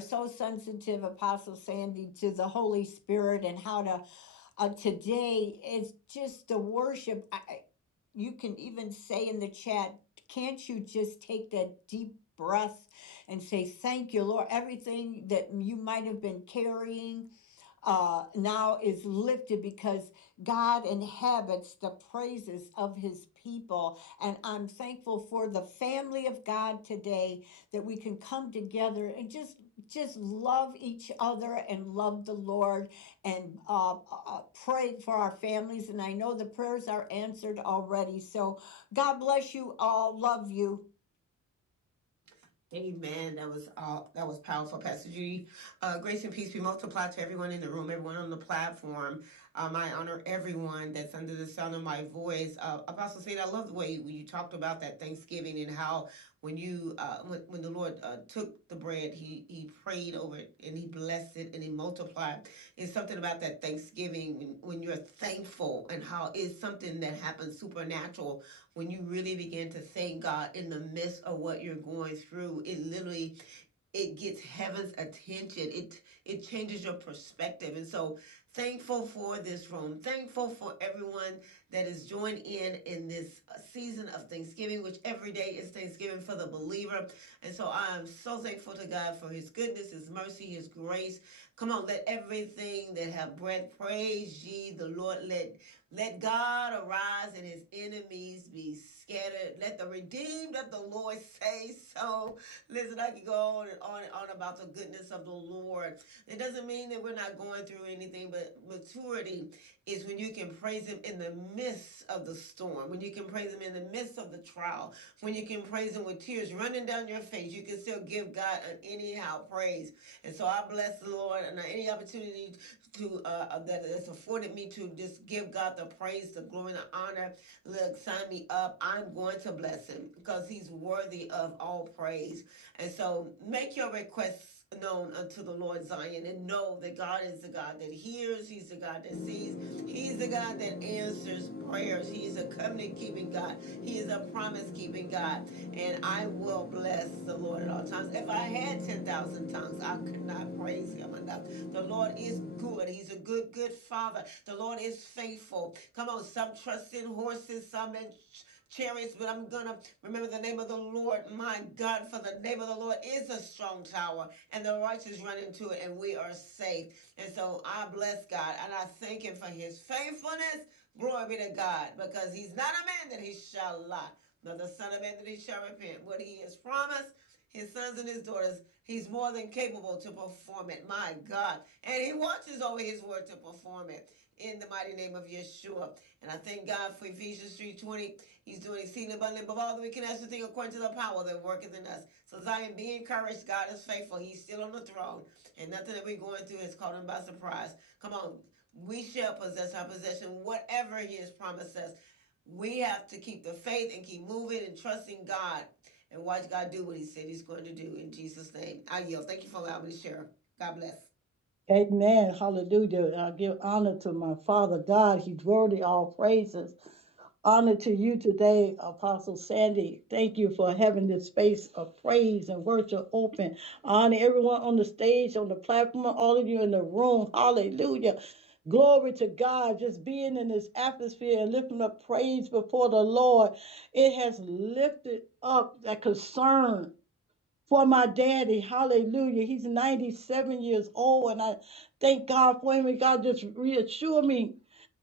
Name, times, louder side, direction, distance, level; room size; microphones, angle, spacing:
voice 1, 0.0-7.6 8.1-10.0 10.3-12.1 12.4-17.3 17.6-23.2 23.4-40.8, left 8 dB, 80° left, 0.6 m, -33 dB
voice 2, 42.7-73.6 73.9-174.1 174.4-177.1 177.5-178.6 178.9-184.0 184.4-198.4 198.7-202.1 202.5-210.3 210.6-211.0, right 5 dB, 75° right, 1.1 m, -37 dB
sound 1, 139.1-152.8, left 3 dB, 30° left, 0.6 m, -41 dB
voice 3, 211.7-216.7 217.2-228.3 228.7-236.9 237.7-244.5, right 3 dB, 20° right, 0.4 m, -26 dB
7.3 x 2.7 x 2.3 m
wide cardioid pair, 180°, 29 cm